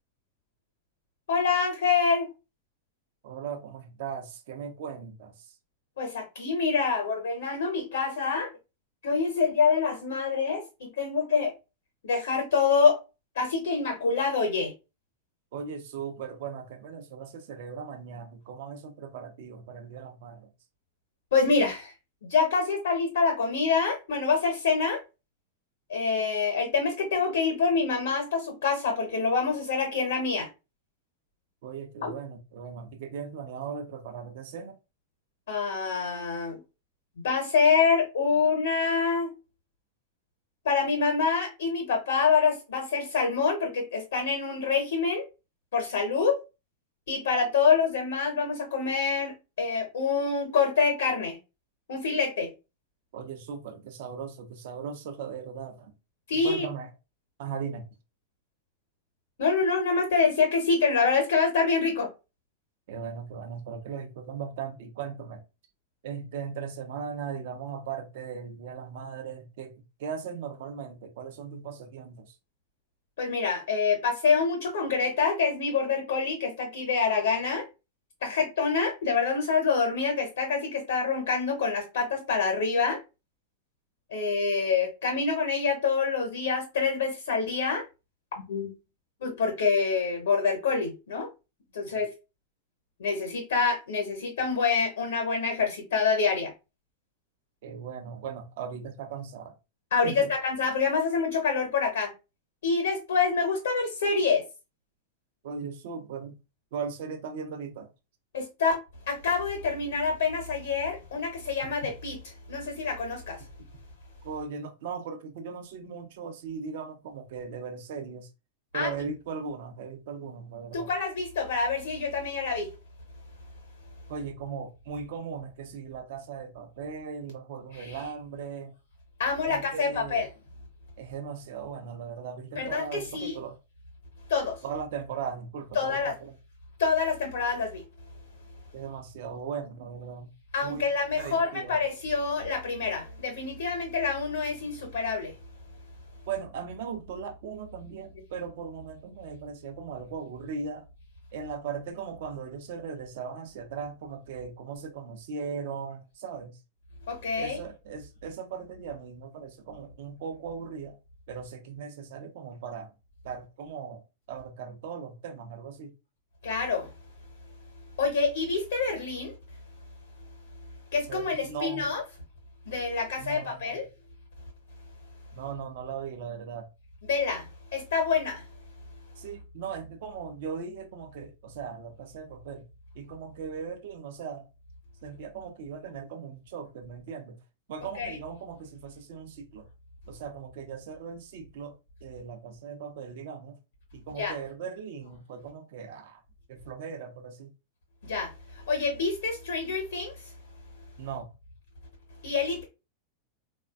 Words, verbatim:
Hola Ángel, Hola, ¿cómo estás? ¿Qué me cuentas? pues aquí mira, ordenando mi casa, que hoy es el Día de las Madres y tengo que dejar todo casi que inmaculado, oye. Oye, súper, bueno, acá en Venezuela se celebra mañana. ¿Cómo van esos preparativos para el Día de las Madres? Pues mira, ya casi está lista la comida, bueno, va a ser cena. Eh, el tema es que tengo que ir por mi mamá hasta su casa porque lo vamos a hacer aquí en la mía. Oye, qué bueno, qué bueno. ¿Y qué tienes planeado de preparar de cena? Ah, va a ser una... Para mi mamá y mi papá va a, va a ser salmón porque están en un régimen por salud. Y para todos los demás vamos a comer eh, un corte de carne, un filete. Oye, súper, qué sabroso, qué sabroso, la verdad. Y Sí, cuéntame, ajá, dime. no, no, no, nada más te decía que sí, que la verdad es que va a estar bien rico. Qué bueno, qué bueno, espero que lo disfruten bastante. Y cuéntame, este, entre semana, digamos, aparte del Día de las Madres, ¿qué, qué haces normalmente? ¿Cuáles son tus pasatiempos? Pues mira, eh, paseo mucho con Greta, que es mi border collie, que está aquí de Aragana. Está jetona, de verdad no sabes lo dormida que está, casi que está roncando con las patas para arriba. Eh, camino con ella todos los días, tres veces al día, pues porque border collie, ¿no? Entonces necesita, necesita un buen, una buena ejercitada diaria. Qué bueno, bueno, ahorita está cansada. Ahorita está cansada porque además hace mucho calor por acá. Y después me gusta ver series. Oye, súper. ¿Cuál serie estás viendo ahorita? Está, acabo de terminar apenas ayer una que se llama The Pitt. No sé si la conozcas. Oye, no, no, porque es que yo no soy mucho así, digamos, como que de ver series, pero Ah, he visto algunas, he visto algunas, la ¿tú verdad. cuál has visto? Para ver si yo también ya la vi. Oye, como muy comunes, que sí, La Casa de Papel, Los Juegos del Hambre, Amo La Casa de este, Papel. es demasiado bueno, la verdad. ¿Viste ¿Verdad todos que los sí? capítulos? Todos. Todas las temporadas, disculpa, todos Todas los las, capítulos. todas las temporadas las vi. Es demasiado bueno, la verdad. Aunque Muy la mejor me adictiva. pareció la primera. Definitivamente la uno es insuperable. Bueno, a mí me gustó la uno también, pero por momentos me parecía como algo aburrida. En la parte como cuando ellos se regresaban hacia atrás, como que cómo se conocieron, ¿sabes? Ok. Esa, es, esa parte ya a mí me pareció como un poco aburrida, pero sé que es necesario como para dar como abarcar todos los temas, algo así. Claro. Oye, ¿y viste Berlín? Que es como el Pero no, spin-off de La Casa de no, Papel. no, no, no la vi, la verdad. Vela, está buena. Sí, no, es que como yo dije como que, o sea, La Casa de Papel, y como que Beverly, o sea, sentía como que iba a tener como un choque, ¿me entiendes? Fue Ok. como que digamos como que si fuese así un ciclo, o sea, como que ya cerró el ciclo de La Casa de Papel, digamos, y como que Ya, ver Berlín fue como que, ah, qué flojera, por así. ya. Oye, ¿viste Stranger Things? No, y Elite?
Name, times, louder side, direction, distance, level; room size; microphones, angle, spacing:
voice 1, 1.3-2.3 6.0-8.5 9.0-11.5 12.0-13.0 13.3-14.7 21.3-21.9 22.2-25.0 25.9-30.5 32.0-32.1 35.5-36.6 37.2-39.3 40.6-45.2 45.7-46.4 47.1-51.4 51.9-52.5 56.3-56.6 59.4-62.1 73.2-77.7 78.2-83.0 84.1-87.8 88.4-88.7 89.2-91.3 91.7-92.1 93.0-96.5 99.9-102.1 102.6-104.4 108.3-108.8 109.1-113.4 118.7-118.9 120.7-122.7 127.7-128.0 129.2-130.3 132.6-133.3 134.3-134.6 135.7-136.1 136.8-137.8 140.5-145.3 157.1-157.6 166.4-166.9 168.0-169.3 170.9-172.0 172.7-173.8 177.1-178.4 188.0-188.2 194.2-194.4 198.0-200.3 202.2-202.6, left 5 dB, 65° left, 0.9 m, -26 dB
voice 2, 3.2-5.5 15.5-20.5 31.6-34.8 53.1-55.9 56.4-56.9 57.4-57.9 62.9-65.4 66.0-69.7 70.0-72.4 97.6-99.5 100.0-100.3 105.4-106.4 106.7-107.9 114.2-118.3 118.7-120.9 124.1-128.7 129.5-130.3 131.0-133.6 134.6-136.3 138.7-140.3 140.6-141.8 146.3-150.9 151.3-156.6 157.3-161.0 161.3-162.9 163.2-165.9 171.1-171.8 173.2-173.8 175.3-176.7 179.2-182.7 182.9-184.5 185.0-187.4 187.7-189.7 190.1-191.8 192.0-193.6 193.9-196.2 196.5-197.5 201.0-201.3, right 6 dB, 55° right, 0.6 m, -38 dB
3.8 x 2.3 x 2.3 m
figure-of-eight pair, 90°, 0 cm